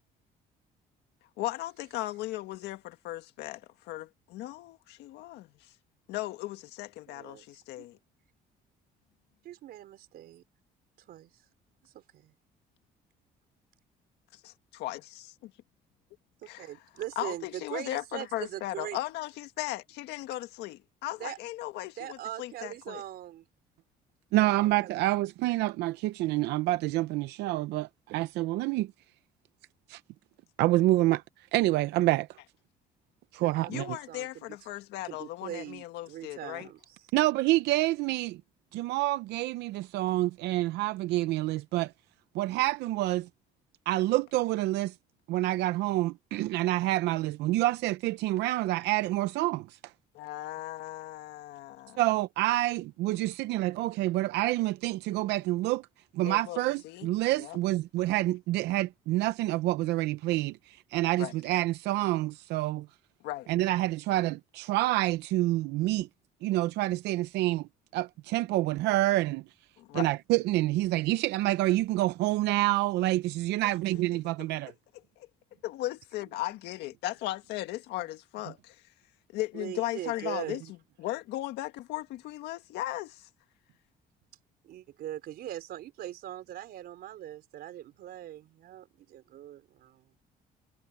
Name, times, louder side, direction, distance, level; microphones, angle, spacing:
voice 1, 1.4-5.7 6.1-8.0 14.8-15.0 16.4-16.8 17.1-23.0 33.7-36.7 50.1-52.0 56.2-57.1 57.4-57.6 61.2-61.3 63.2-63.5 69.8-70.1 75.6-78.8 79.3-80.6 81.0-83.3, left 16 dB, 85° left, 1.7 m, -37 dB
voice 2, 7.1-7.5 7.8-7.9 9.4-10.4 11.1-11.3 11.8-12.3 16.4-19.0 21.2-21.4 22.0-23.5 24.4-25.0 33.4-34.6 35.0-37.0 79.5-80.6 84.6-90.1, right 12 dB, 70° right, 4.1 m, -41 dB
voice 3, 24.3-28.9 29.9-30.0 30.6-31.2 31.5-32.3 33.3-33.9 37.1-38.4 38.7-41.9 42.3-43.3 43.9-44.9 45.3-49.8 52.0-55.9 56.1-62.9 63.5-66.1 66.4-69.4 69.9-74.7, right 17 dB, 85° right, 0.6 m, -27 dB
cardioid pair, 110°, 17 cm